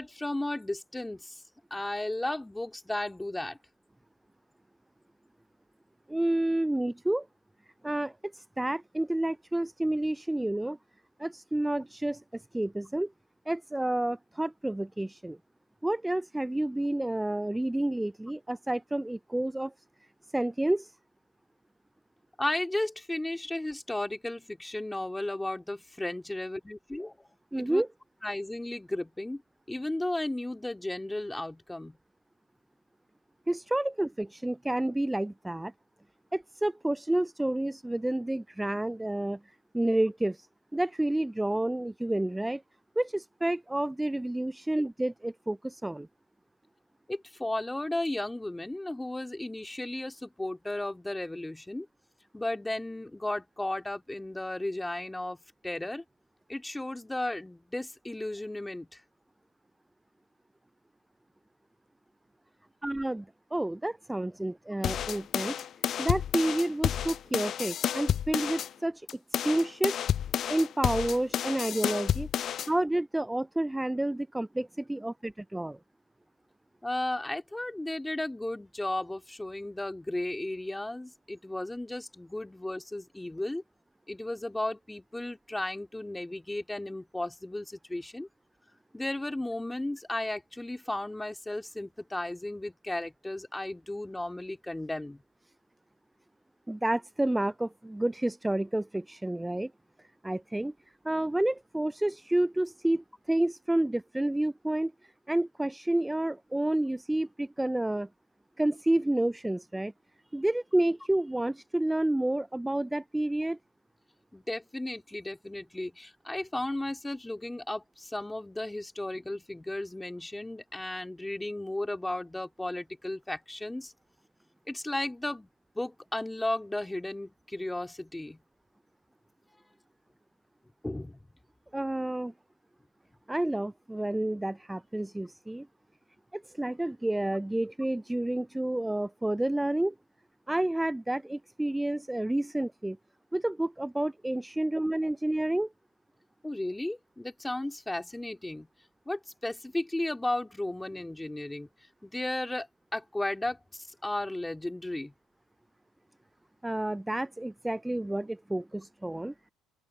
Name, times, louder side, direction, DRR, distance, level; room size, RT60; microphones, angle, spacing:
voice 1, 0.0-1.4 1.7-3.6 22.4-27.3 27.6-27.8 28.2-29.4 29.7-32.0 47.1-51.9 52.3-56.0 56.5-59.0 76.8-83.6 84.1-88.3 88.9-95.2 114.3-123.9 124.7-125.5 125.8-128.4 130.8-131.3 146.4-148.7 149.1-151.7 152.0-152.7 152.9-155.1, left 1 dB, 10° left, 3.5 m, -34 dB
voice 2, 6.1-7.3 7.8-10.8 11.2-13.1 13.5-15.4 15.8-19.7 20.3-20.9 27.5-27.9 33.5-35.7 36.3-39.4 39.7-40.5 40.7-42.6 43.0-46.1 62.8-63.3 63.5-65.6 66.0-70.0 70.5-72.3 72.7-75.8 96.7-99.7 100.2-100.7 101.0-104.9 105.3-108.1 108.6-109.9 110.3-113.6 131.7-132.3 133.3-135.7 136.3-139.9 140.5-143.0 143.3-145.7 156.6-159.3, right 1 dB, 10° right, 0.4 m, -30 dB
sound 1, 64.8-68.7 69.1-72.7, left 10 dB, 50° left, 0.4 m, -30 dB
open air
hypercardioid pair, 65°, 0 cm